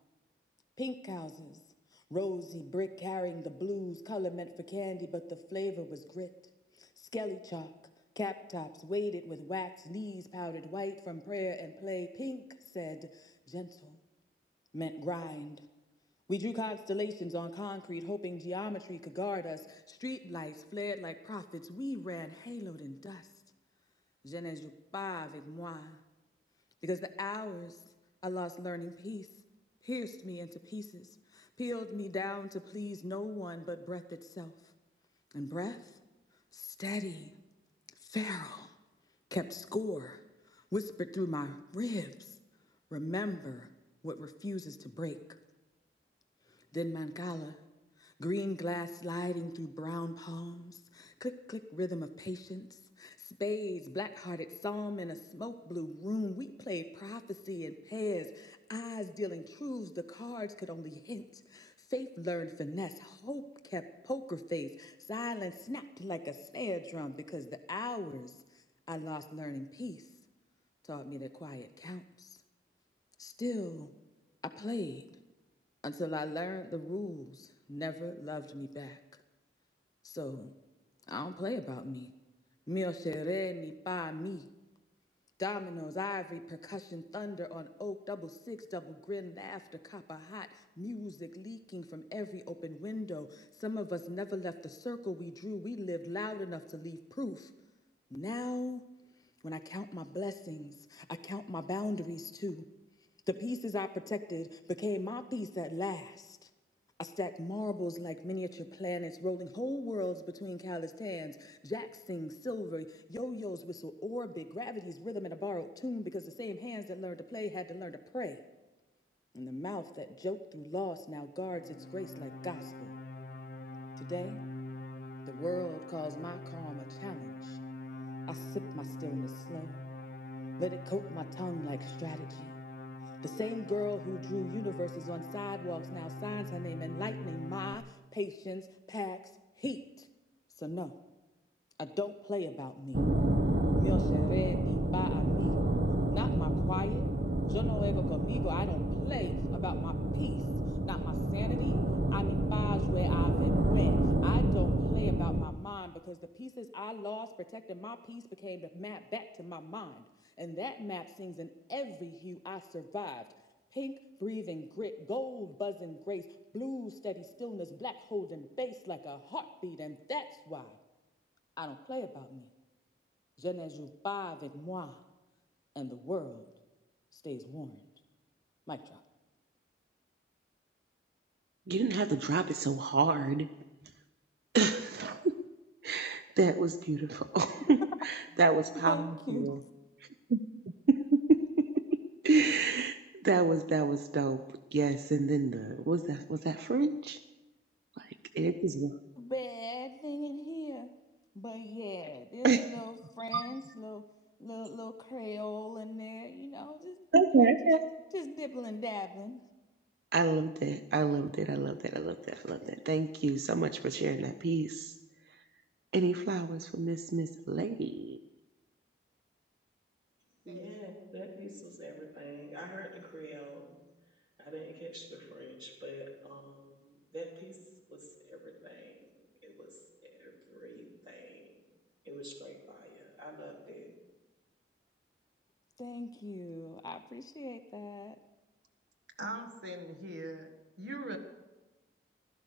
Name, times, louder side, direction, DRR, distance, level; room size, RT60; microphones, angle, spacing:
voice 1, 0.8-1.6 1.9-6.3 6.7-7.7 8.2-14.0 14.7-15.7 16.3-23.3 24.2-26.0 26.8-27.8 28.2-29.3 29.8-34.5 35.3-36.0 36.5-37.3 38.0-38.7 39.3-42.4 42.9-43.7 44.0-45.4 46.5-47.6 48.0-70.1 70.8-72.4 73.2-73.9 74.4-75.2 75.8-79.2 80.0-80.5 81.1-82.1 82.7-84.5 85.4-97.5 98.1-98.8 99.4-102.6 103.3-106.5 107.0-118.4 119.3-122.9 124.0-124.4 125.3-127.6 128.3-129.8 130.6-132.5 133.2-140.1 140.6-140.9 141.8-143.0 143.8-145.6 146.1-147.1 147.5-150.5 150.8-151.8 152.1-163.3 163.7-166.3 166.5-170.8 171.6-172.5 173.4-175.0 175.7-176.4 177.1-177.8 178.7-179.0 187.6-187.7 188.9-189.6 199.2-200.9 201.3-204.0 204.4-207.1 208.1-209.4 235.8-238.1, left 1 dB, 20° left, 8 dB, 0.5 m, -39 dB
sound 1, 121.5-137.8, left 2 dB, 50° left, 0.8 m, -44 dB
sound 2, 142.9-155.5, right 1 dB, 50° right, 1.0 m, -29 dB
voice 2, 181.7-183.5 184.5-185.4 185.8-189.0 189.3-189.6 190.3-190.4 190.9-193.0 193.2-194.4 194.7-197.2 198.0-198.9 202.4-202.8 203.3-203.4 207.1-207.8 210.1-215.0 215.9-218.2, right 3 dB, 65° right, 12 dB, 0.5 m, -29 dB
voice 3, 220.4-223.8 224.4-227.6 227.9-231.7 232.0-233.9, equal, 25° right, -2 dB, 3.6 m, -47 dB
voice 4, 239.2-240.5 240.8-241.2, right 1 dB, 85° right, 6 dB, 1.7 m, -41 dB
16.0 x 12.5 x 6.7 m, 1.1 s
head